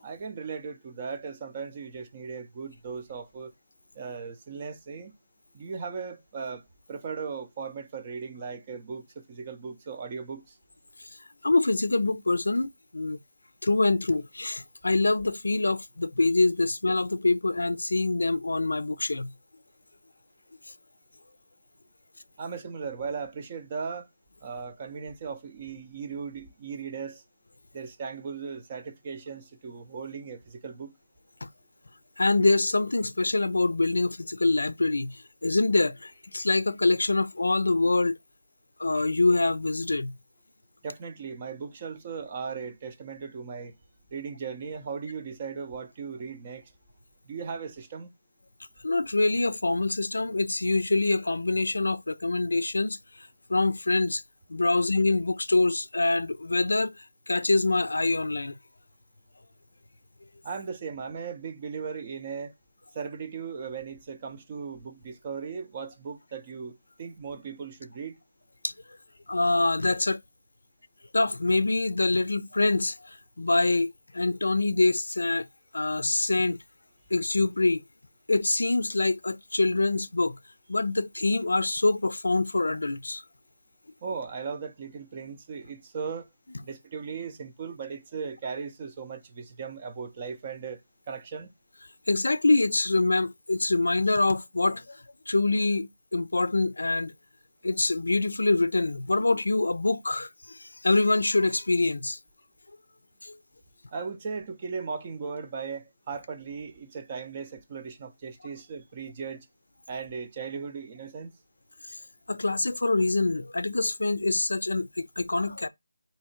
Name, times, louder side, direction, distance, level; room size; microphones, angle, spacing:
voice 1, 0.0-3.5 3.9-5.1 5.5-6.6 6.9-10.6 22.4-24.1 24.4-27.2 27.7-30.9 40.8-43.7 44.1-46.7 47.2-48.1 60.4-62.5 62.9-68.2 84.0-86.3 86.6-90.8 91.1-91.5 103.9-109.5 109.9-111.3, right 5 dB, 20° right, 0.5 m, -37 dB
voice 2, 11.4-13.2 13.6-19.3 31.4-31.5 32.2-38.2 38.8-40.2 48.8-53.0 53.5-54.2 54.5-56.9 57.3-58.5 68.6-68.7 69.3-70.2 71.1-75.5 75.7-76.6 77.1-77.8 78.3-80.4 80.7-83.2 92.1-95.0 95.3-97.1 97.6-102.2 103.2-103.3 112.3-115.7, left 2 dB, 85° left, 0.4 m, -25 dB
3.6 x 2.8 x 4.2 m
figure-of-eight pair, 175°, 0 cm